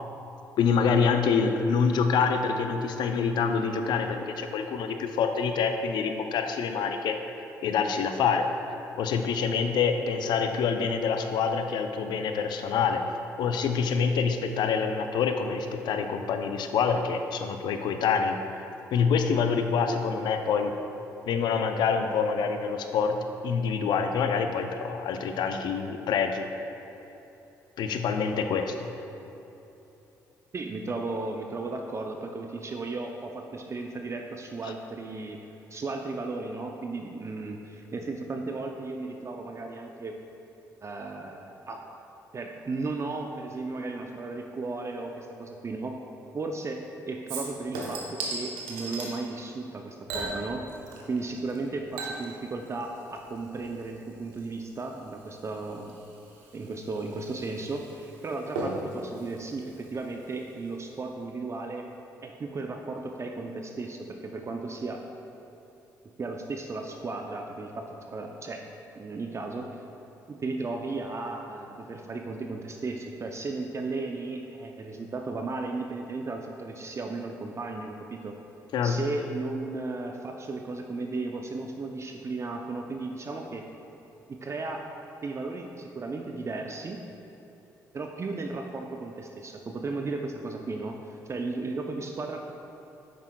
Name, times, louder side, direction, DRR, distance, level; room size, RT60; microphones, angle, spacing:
voice 1, 0.6-7.2 7.6-8.5 9.0-13.0 13.4-20.7 21.3-26.5 27.8-28.9 34.6-34.7 78.7-79.0, left 6 dB, 70° left, 6 dB, 0.4 m, -26 dB
voice 2, 30.5-35.4 35.7-40.1 40.8-41.8 42.3-46.0 46.3-46.8 47.1-50.8 51.1-56.0 56.5-61.9 62.2-65.0 66.2-68.6 69.0-69.9 70.3-78.3 78.8-83.6 84.3-84.8 85.2-87.0 87.9-92.4, right 3 dB, 35° right, 2 dB, 0.5 m, -35 dB
Chink clink / Liquid, 47.3-49.1 50.1-51.2 51.5-60.5 60.9-61.0, right 2 dB, 90° right, 0.8 m, -38 dB
8.3 x 5.8 x 2.2 m, 3.0 s
hypercardioid pair, 55°, 8 cm